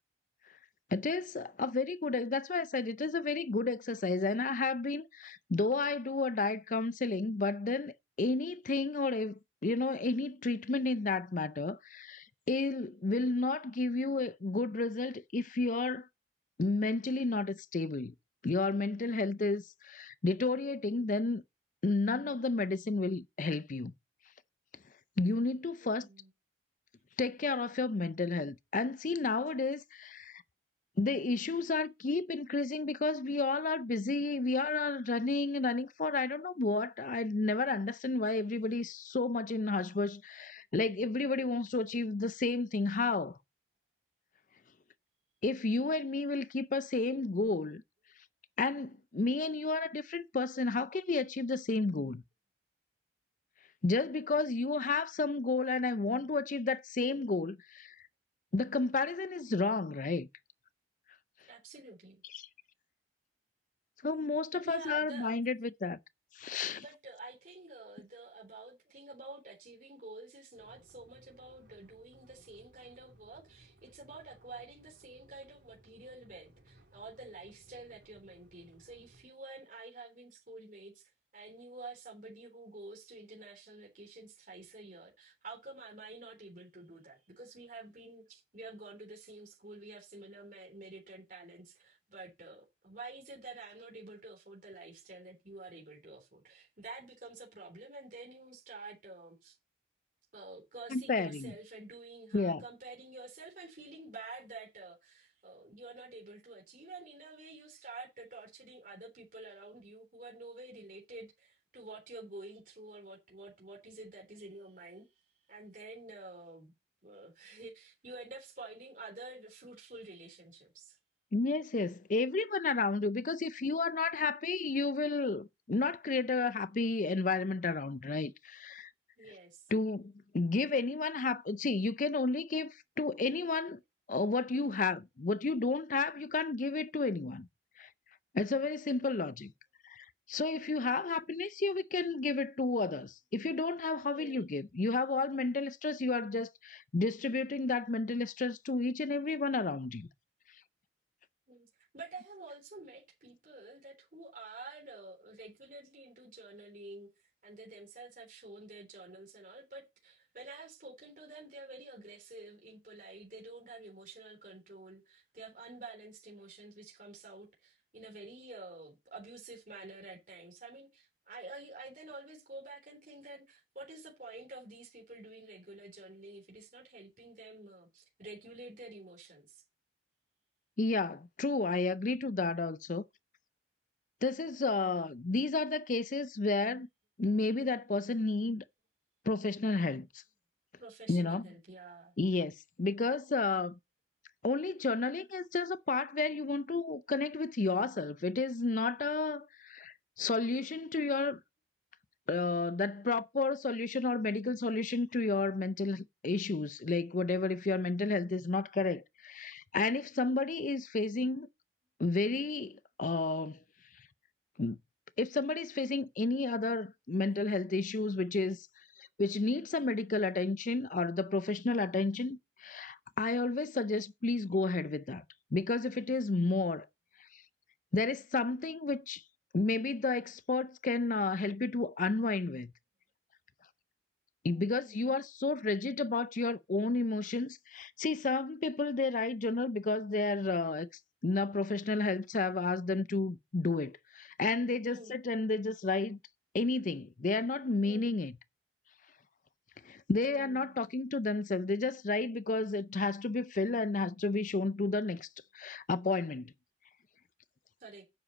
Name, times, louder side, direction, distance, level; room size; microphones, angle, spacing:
voice 1, 0.9-16.1 16.6-18.1 18.4-21.4 21.8-23.9 25.2-26.1 27.2-30.4 31.0-43.4 45.4-47.8 48.6-52.2 53.8-58.0 58.5-60.3 62.3-62.5 64.0-66.0 66.3-66.8 100.9-101.5 102.3-102.6 121.3-128.9 129.7-133.8 134.1-137.5 137.8-137.9 138.3-139.5 139.8-150.1 180.8-183.1 184.2-186.9 187.2-188.6 189.3-190.1 191.1-191.5 192.2-193.8 194.4-201.4 202.3-211.5 212.0-213.6 214.6-214.8 215.2-218.7 219.0-225.2 225.5-226.9 227.2-227.4 227.9-229.2 229.5-232.7 234.4-240.9 241.2-246.2 246.5-248.3 249.8-255.3 255.5-256.5, left 3 dB, 45° left, 0.5 m, -32 dB
voice 2, 25.8-26.3 61.5-62.2 64.5-65.3 66.7-99.6 100.3-115.1 115.5-116.7 117.0-121.0 129.2-129.7 144.1-144.5 151.5-151.7 151.9-157.1 157.4-179.6 190.8-192.1 234.5-235.1 244.9-245.2 247.8-248.2 250.2-250.8 257.8-258.0, right 2 dB, 45° right, 3.8 m, -49 dB
sound 1, 70.5-79.2, right 1 dB, 85° right, 4.3 m, -63 dB
10.0 x 7.5 x 4.2 m
head